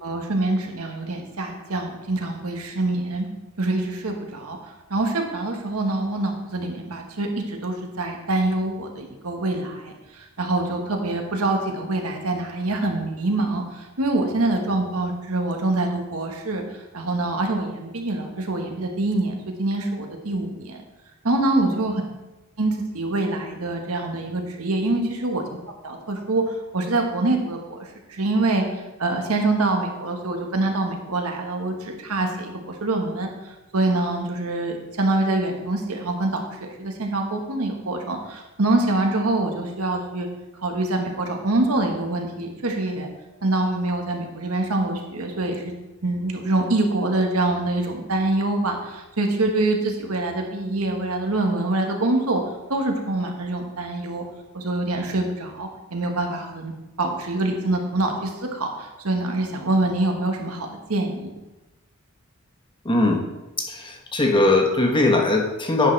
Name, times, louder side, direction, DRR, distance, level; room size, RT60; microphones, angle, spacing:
voice 1, 0.0-3.3 3.6-4.6 4.9-16.6 16.9-20.8 21.2-22.0 22.6-25.4 25.8-33.3 33.7-36.4 36.8-40.3 40.6-43.1 43.4-45.7 46.0-52.4 52.7-54.2 54.5-56.7 57.0-61.3, right 2 dB, 90° right, 2 dB, 1.4 m, -25 dB
voice 2, 21.4-21.7 62.8-63.2 63.6-65.9, left 2 dB, 25° left, 2 dB, 1.1 m, -20 dB
10.5 x 8.4 x 3.4 m, 1.1 s
head